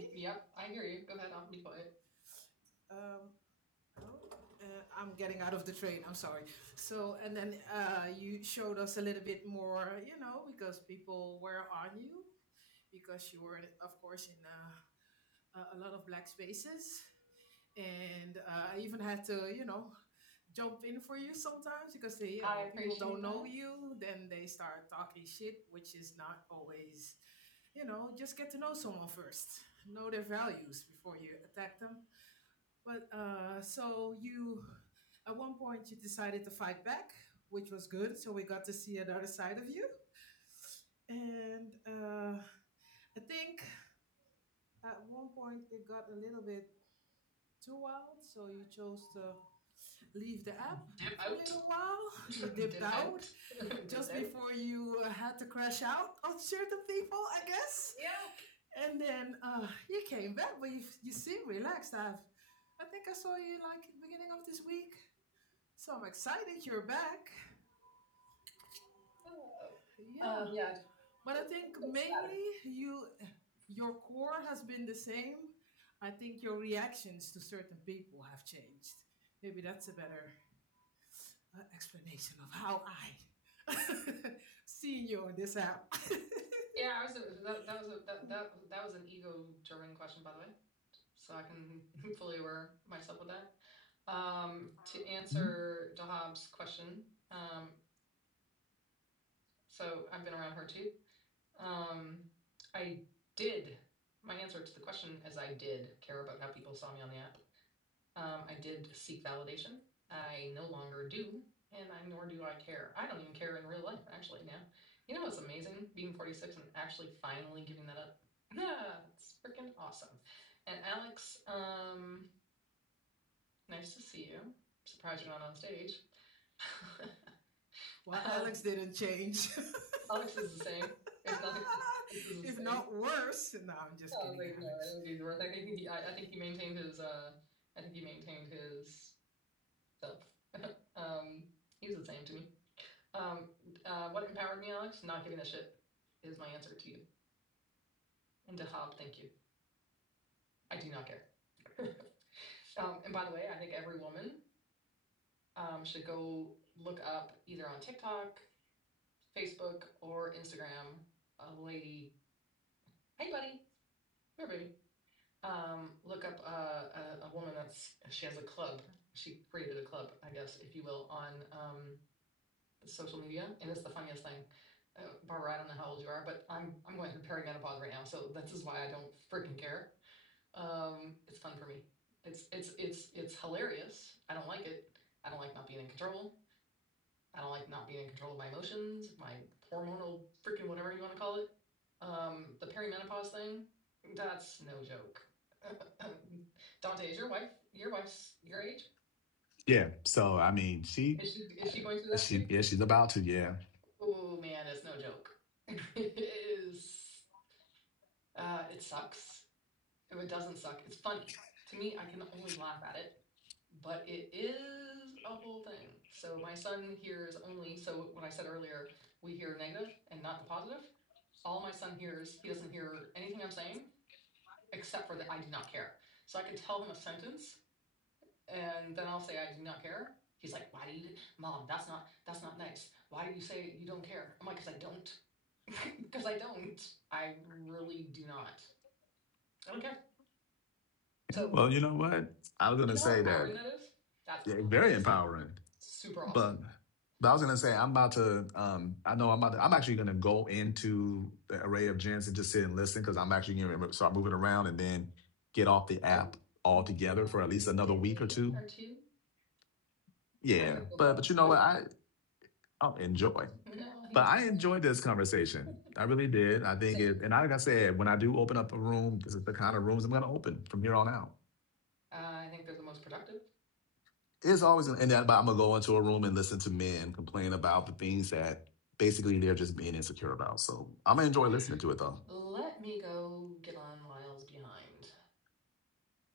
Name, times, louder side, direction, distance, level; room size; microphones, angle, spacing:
voice 1, 0.0-1.8 22.4-23.5 50.7-51.5 52.2-53.1 53.5-54.3 57.9-58.3 69.2-69.7 70.2-70.8 71.8-72.2 86.8-90.5 91.2-97.0 97.3-97.7 99.7-101.2 101.5-102.2 102.7-103.0 103.4-103.8 104.2-107.3 108.1-109.8 110.1-111.4 111.7-118.1 118.5-122.3 123.7-124.5 124.9-127.2 127.7-128.5 130.1-130.9 131.2-131.6 132.2-132.8 134.1-137.4 137.8-139.1 140.0-140.2 140.5-140.7 140.9-141.4 141.8-142.4 142.8-145.6 146.2-147.0 148.4-149.3 150.7-151.2 151.7-152.0 152.3-154.4 155.6-156.5 156.7-158.3 159.3-159.7 160.0-161.0 161.4-162.1 163.2-163.6 164.4-164.7 165.4-172.0 172.8-181.8 182.2-184.8 185.2-186.3 187.3-191.4 192.0-193.6 194.0-195.2 195.6-195.7 196.0-198.9 201.1-202.4 204.0-205.2 205.7-207.2 208.3-209.4 210.1-211.3 211.7-213.1 213.7-220.9 221.4-223.9 224.7-227.6 228.5-230.1 230.4-235.2 235.7-238.7 239.6-240.0 241.3-241.5 242.9-243.9 244.2-245.2 245.8-246.5 256.1-256.3 256.7-259.0 260.6-261.6 263.7-264.7 265.6-265.7 266.9-267.2 272.1-273.4 281.5-281.7 282.2-285.3, right 1 dB, 30° right, 2.9 m, -46 dB
voice 2, 2.9-3.3 4.0-12.3 12.6-14.8 15.5-32.4 32.8-34.8 35.3-39.9 40.1-40.8 41.1-43.9 44.8-46.6 47.6-49.5 49.8-58.3 58.7-65.1 65.8-67.6 67.8-69.3 69.7-70.5 71.2-73.3 73.7-75.5 75.8-78.9 79.4-80.4 81.1-86.8 88.2-88.4 127.9-130.1 131.3-134.5, right 3 dB, 80° right, 1.1 m, -43 dB
voice 3, 199.7-201.2 202.1-203.6 241.3-242.3 242.6-243.5 244.5-245.5 246.3-246.6 247.2-255.1 255.5-256.3 256.6-258.6 260.4-261.8 262.8-263.5 264.1-265.7 266.0-271.3 274.4-278.6 279.0-282.2, left 6 dB, 85° left, 0.5 m, -30 dB
11.0 x 5.9 x 2.9 m
head